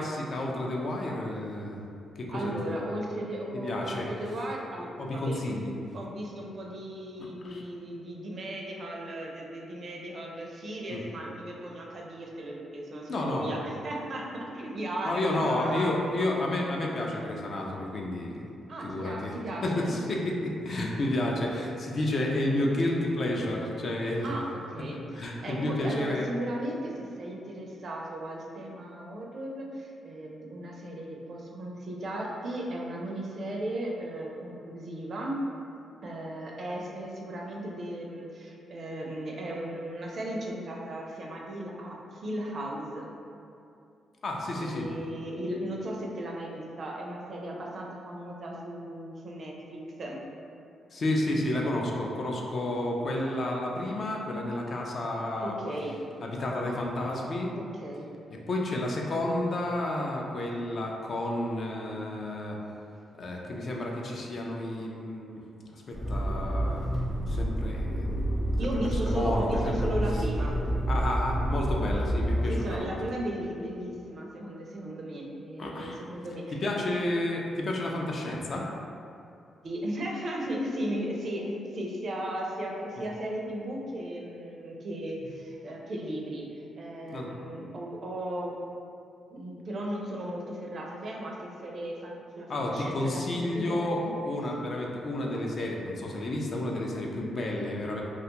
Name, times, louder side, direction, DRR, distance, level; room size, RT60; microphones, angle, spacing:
voice 1, 0.0-1.8 2.2-2.8 3.6-4.1 5.0-5.7 7.2-7.6 10.9-11.0 13.1-13.5 15.0-18.5 18.8-19.4 19.6-24.3 25.1-26.3 44.2-44.9 50.9-55.6 56.2-57.5 58.3-62.6 63.2-65.4 65.7-68.2 68.6-70.2 70.9-73.0 75.6-76.0 76.6-78.7 83.0-83.1 87.1-87.3 92.5-98.0, left 1 dB, 50° left, -1 dB, 0.4 m, -31 dB
voice 2, 2.3-5.4 5.9-16.4 18.7-19.9 24.2-24.5 24.7-35.4 36.0-43.1 44.6-50.2 55.4-56.0 57.5-58.1 68.6-70.7 71.8-72.1 72.4-76.8 79.6-88.5 89.3-94.1, right 1 dB, 55° right, -1 dB, 0.4 m, -36 dB
Motor vehicle (road), 65.9-72.6, right 1 dB, 10° left, 0.6 m, -29 dB
2.5 x 2.3 x 2.8 m, 2.6 s
cardioid pair, 75°, 0 cm